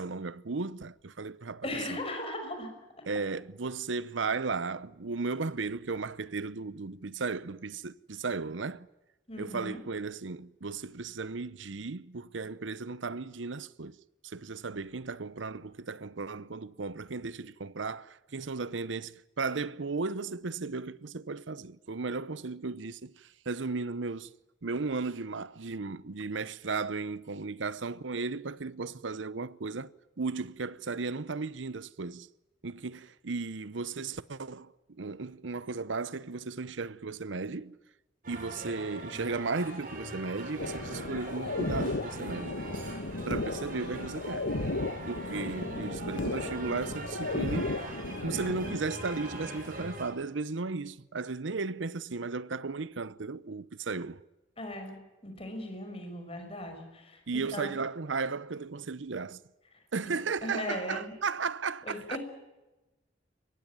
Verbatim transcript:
longa curta, eu falei pro rapaz assim, é, você vai lá, o meu barbeiro, que é o marqueteiro do, do, do pizzaiolo, do pizza, pizzaiolo, né? Eu falei com Uhum. ele assim, você precisa medir, porque a empresa não está medindo as coisas. Você precisa saber quem está comprando, por que está comprando, quando compra, quem deixa de comprar, quem são os atendentes, para depois você perceber o que, é que você pode fazer. Foi o melhor conselho que eu disse, resumindo meus, meu um ano de, ma- de, de mestrado em comunicação com ele, para que ele possa fazer alguma coisa útil, porque a pizzaria não está medindo as coisas. Em que, e você só. um- um- Uma coisa básica é que você só enxerga o que você mede, e você enxerga mais do que o que você mede, e você precisa escolher com cuidado o que você mede, para perceber o que é que você quer. Porque eu escolhi quando eu chego lá, eu sempre sinto ele como se ele não quisesse estar ali e tivesse muito atarefado. Às vezes não é isso. Às vezes nem ele pensa assim, mas é o que está comunicando, entendeu? O pizzaiolo. É, entendi, amigo, verdade. E eu saí de lá Então, com raiva porque eu dei conselho de graça. é, pois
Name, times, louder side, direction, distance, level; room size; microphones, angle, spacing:
voice 1, 0.0-1.8 3.1-8.9 9.4-14.0 14.2-24.3 24.6-29.9 30.2-32.3 32.6-34.7 35.0-37.8 38.3-42.5 43.3-44.5 45.1-47.8 48.2-54.2 57.3-59.4 59.9-62.2, right 4 dB, 80° right, 0.8 m, -35 dB
voice 2, 1.6-2.7 9.3-9.8 54.6-57.8 59.7-59.8 60.4-61.1 61.8-62.2, left 1 dB, 30° left, 5.8 m, -38 dB
sound 1, 38.2-50.0, right 1 dB, 50° right, 6.6 m, -42 dB
sound 2, 40.6-48.8, left 2 dB, 80° left, 1.3 m, -35 dB
23.5 x 19.5 x 9.4 m
head